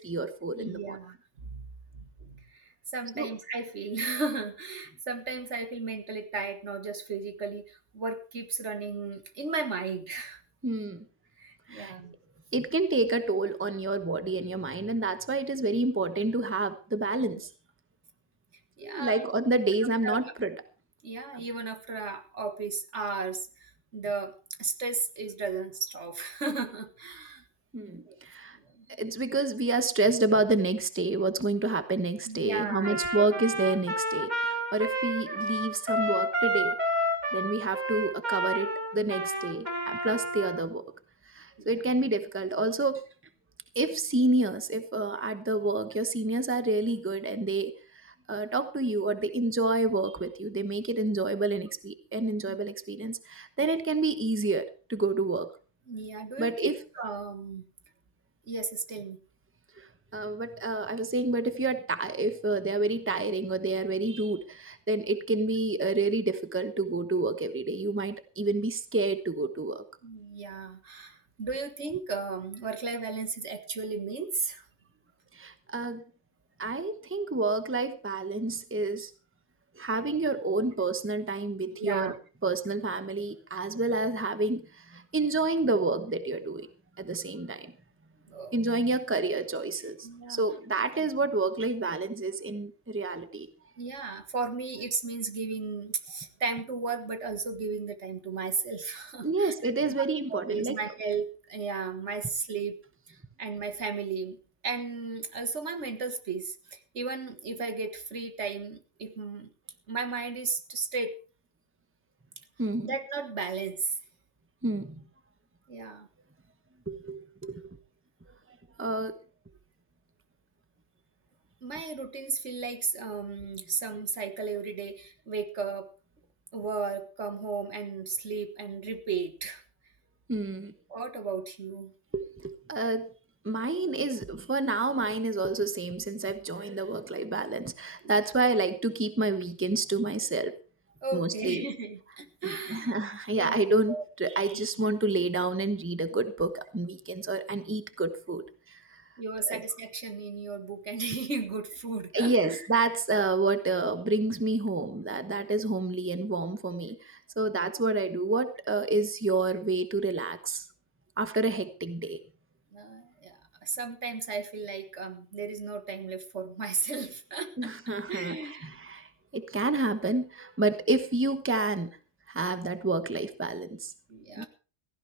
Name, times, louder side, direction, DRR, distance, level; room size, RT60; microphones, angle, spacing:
voice 1, 0.0-1.0 3.2-3.3 10.6-11.0 11.7-11.9 12.5-17.5 18.8-20.5 21.3-21.4 27.7-28.6 29.0-36.8 37.3-40.8 41.3-43.0 43.7-47.7 48.0-55.5 56.4-56.8 59.8-69.8 75.3-76.0 76.6-79.1 79.8-82.1 82.4-86.7 87.0-87.7 88.5-93.5 99.2-100.8 112.6-112.9 114.6-115.0 116.9-117.6 118.8-119.2 130.3-130.7 132.1-133.1 133.4-140.5 141.1-141.6 142.4-149.0 149.5-149.6 152.1-160.7 161.2-162.2 167.6-172.0 172.3-173.9 174.4-174.5, right 3 dB, 10° right, 10 dB, 1.0 m, -29 dB
voice 2, 0.6-10.4 11.4-12.1 18.8-19.3 20.0-20.2 21.0-27.4 28.1-28.2 28.5-28.9 32.3-33.3 41.6-41.7 52.5-52.6 55.9-57.7 58.5-59.2 70.0-74.6 81.8-82.2 88.3-88.6 90.0-90.4 93.8-99.7 100.0-102.8 103.1-104.4 104.6-109.5 109.9-111.2 112.8-114.0 115.7-116.1 121.6-125.9 126.5-129.6 130.9-131.9 138.0-138.3 141.0-142.9 143.4-144.0 144.5-144.6 149.2-153.0 155.4-155.5 162.7-167.7 168.1-168.8 174.1-174.5, right 4 dB, 80° right, 9 dB, 1.9 m, -35 dB
Trumpet, 32.8-40.6, right 1 dB, 40° right, 3.1 m, -30 dB
16.5 x 15.5 x 3.4 m, 0.36 s
omnidirectional pair, 1.2 m